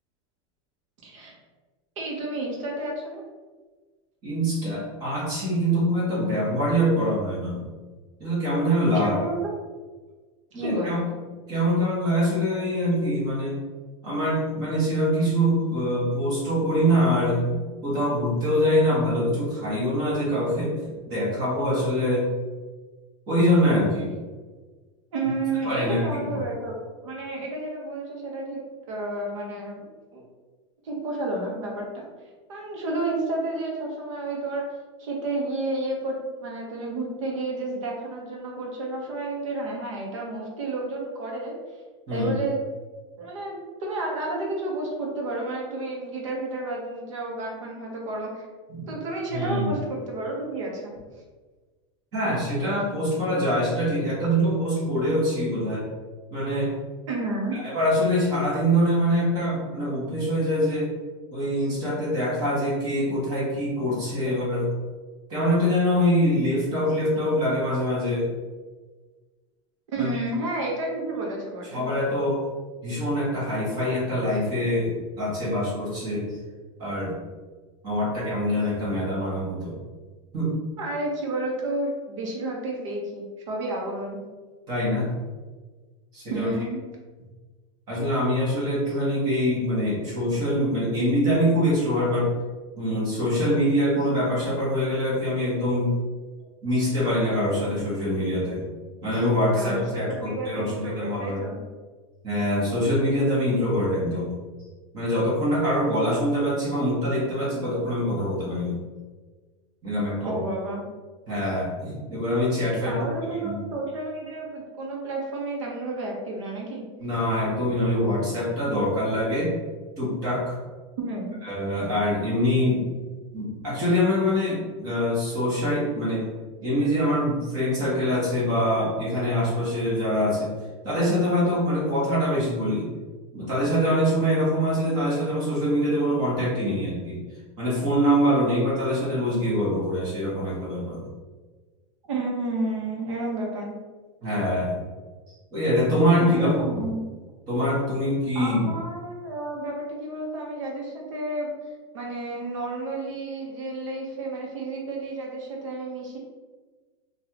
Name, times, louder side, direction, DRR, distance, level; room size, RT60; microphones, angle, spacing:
voice 1, 1.0-1.4 2.0-3.2 8.9-9.3 10.5-11.0 25.1-28.6 28.9-30.2 30.8-32.0 32.5-34.7 35.0-41.6 42.1-42.6 43.2-48.5 48.9-50.9 57.1-57.5 69.9-71.8 80.8-84.2 86.3-86.8 99.5-101.6 110.2-110.8 112.9-116.8 121.0-121.4 142.1-143.7 146.2-147.0 148.3-151.5 151.9-156.2, right 2 dB, 90° right, -1 dB, 1.2 m, -31 dB
voice 2, 4.2-7.6 8.2-9.1 10.5-11.0 11.5-13.6 14.0-22.3 23.3-24.1 25.6-26.4 42.1-42.3 48.7-48.9 49.3-49.7 52.1-55.9 56.3-56.7 57.5-60.9 61.3-64.7 65.3-68.3 70.0-70.2 71.7-72.4 72.8-76.4 76.8-77.1 77.8-79.8 80.3-80.5 84.7-85.1 86.1-86.5 87.9-92.3 92.8-95.9 96.6-98.6 99.0-101.4 102.2-104.3 104.9-108.8 109.8-110.4 111.3-113.0 113.4-113.6 117.0-119.5 120.0-120.6 121.4-122.9 123.3-126.3 126.6-130.5 130.8-132.9 133.3-137.2 137.6-141.0 144.2-144.8 145.5-146.9 147.5-148.7, equal, 25° right, -7 dB, 1.4 m, -24 dB
4.1 x 2.7 x 2.9 m, 1.3 s
supercardioid pair, 175°, 16 cm